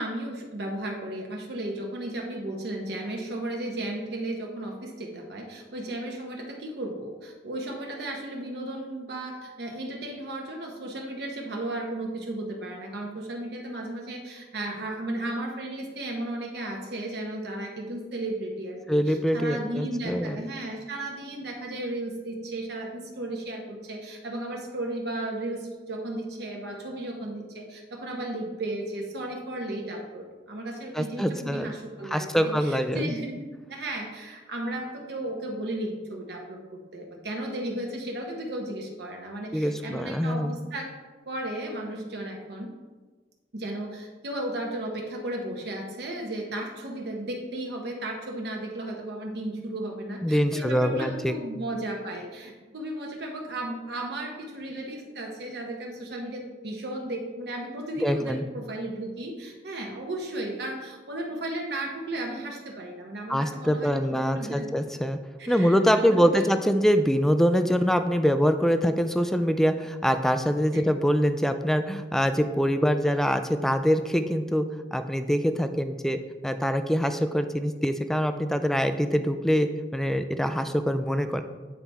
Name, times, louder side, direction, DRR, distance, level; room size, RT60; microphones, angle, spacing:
voice 1, 0.0-40.9 41.3-42.7 43.5-64.7 65.4-66.5 70.7-71.0, right 1 dB, 70° right, 0 dB, 1.0 m, -35 dB
voice 2, 18.9-20.4 30.9-31.7 32.1-33.1 39.5-40.5 50.2-51.4 58.0-58.4 63.3-65.2 65.5-81.4, equal, ahead, 9 dB, 0.3 m, -24 dB
9.0 x 4.2 x 3.4 m, 1.3 s
head